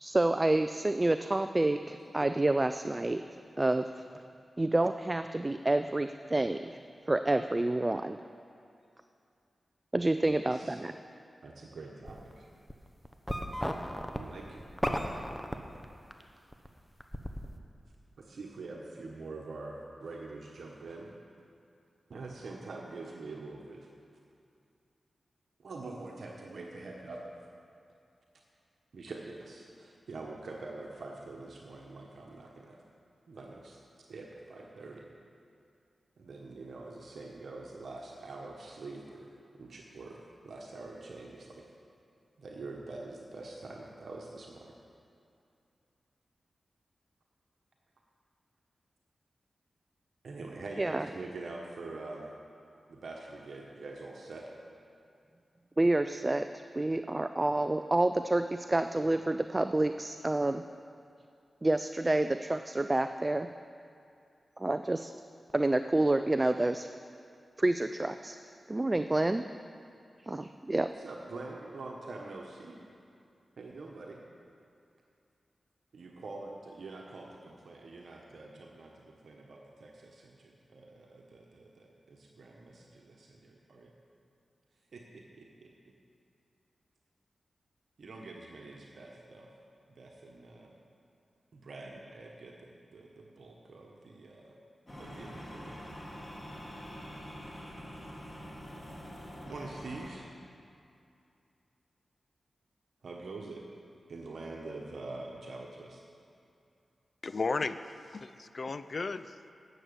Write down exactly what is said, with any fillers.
So I sent you a topic idea last night of you don't have to be everything for everyone. What do you think about that? That's a great topic. Thank you. Let's see if we have a few more of our regulars jump in. And at the same time, gives me a little bit. A little bit more time to wake the heck up. Because, yes. Yeah, we'll cut that at five thirty this morning. Like, I'm not going to, not going to stay up at five thirty. And then, you know, as the saying goes, the last hour of sleep, or last hour of change, like, that you're in bed is the best time. That was this morning. Anyway, how you yeah. guys making out for uh, the Bastard Brigade? You guys all set? We are set. We are all, all the turkeys got delivered to Publix um, yesterday. The trucks are back there. Uh, just, I mean, they're cooler, you know, those freezer trucks. Good morning, Glenn. Uh, yeah. What's up, Glenn? Long time no see. How you doing, buddy? Are you calling? To, you're not calling to complain. You're not uh, jumping on to complain about the text I sent you, uh, the, the, the Instagram messages I sent you, are you? You don't get as many as Beth, though. Beth and uh, Brad uh, get the, the, the bulk of the, uh, of the Morning, Steve. How goes it in the land of uh, Java Twist? Good morning. It's going good.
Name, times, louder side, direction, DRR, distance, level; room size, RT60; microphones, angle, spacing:
voice 1, 0.0-4.2 4.6-6.8 7.1-8.2 9.9-11.0 50.8-51.1 55.8-60.6 61.6-63.5 64.6-65.1 65.5-66.9 67.6-69.4 70.2-70.9, right 2 dB, 25° right, 9 dB, 0.3 m, -29 dB
voice 2, 10.2-10.7 11.4-12.6 14.0-14.6 18.2-21.1 22.1-23.9 25.6-27.4 28.9-32.8 33.3-33.8 34.1-35.1 36.2-39.3 39.6-41.6 42.4-44.7 50.2-52.3 52.9-54.5 70.8-72.8 73.6-74.2 75.9-83.9 84.9-85.7 88.0-89.5 89.9-90.7 91.5-94.5 95.0-95.8 99.5-100.3 103.0-103.6 104.1-106.0, right 3 dB, 75° right, -1 dB, 1.2 m, -45 dB
sound 1, 12.1-12.3 12.7-16.2 16.5-17.5, equal, 5° left, 0.9 m, -34 dB
sound 2, 94.9-100.1, equal, 25° left, 2.3 m, -45 dB
voice 3, 107.2-107.8 108.1-109.5, left 3 dB, 55° left, 12 dB, 0.4 m, -34 dB
11.0 x 7.2 x 6.9 m, 2.5 s
cardioid pair, 55°, 0 cm